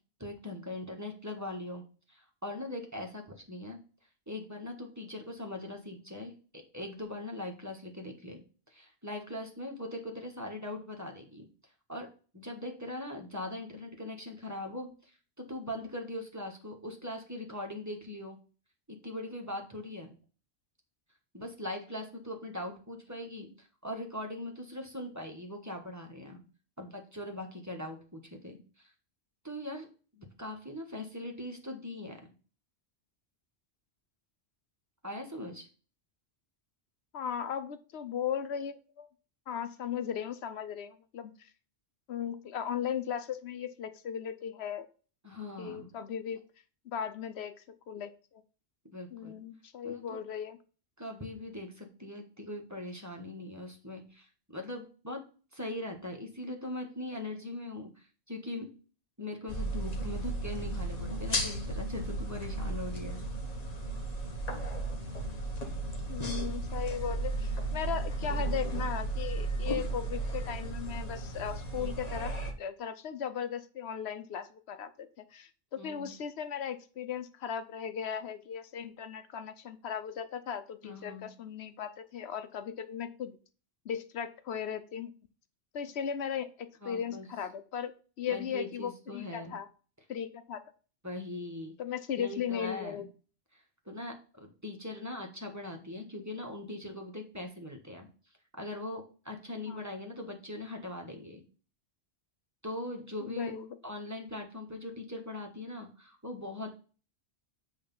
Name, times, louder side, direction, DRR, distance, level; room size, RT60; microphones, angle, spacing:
voice 1, 0.2-1.8 2.1-3.8 4.3-8.4 8.7-11.4 11.9-12.1 12.3-18.4 18.9-20.1 21.3-26.4 26.8-28.9 29.4-32.2 35.0-35.7 45.2-45.9 48.8-49.4 49.8-50.2 51.0-55.2 55.5-58.7 59.2-63.2 71.7-72.0 75.8-76.1 80.8-81.3 86.8-87.3 88.3-89.6 91.0-91.7 92.2-93.1 93.5-98.1 98.6-101.4 102.6-103.5 103.8-106.7, left 1 dB, 15° right, 2 dB, 1.4 m, -41 dB
voice 2, 37.1-39.1 39.5-41.5 42.1-44.9 45.6-46.4 46.9-48.4 49.1-50.6 66.1-72.3 72.6-83.4 83.8-85.1 85.7-87.9 88.2-89.7 90.1-90.6 91.8-93.0 99.7-99.8 103.2-103.7, left 8 dB, 75° left, 11 dB, 0.9 m, -37 dB
sound 1, 59.5-72.5, right 2 dB, 40° left, 1.3 m, -34 dB
8.1 x 3.1 x 5.4 m, 0.37 s
omnidirectional pair, 1.1 m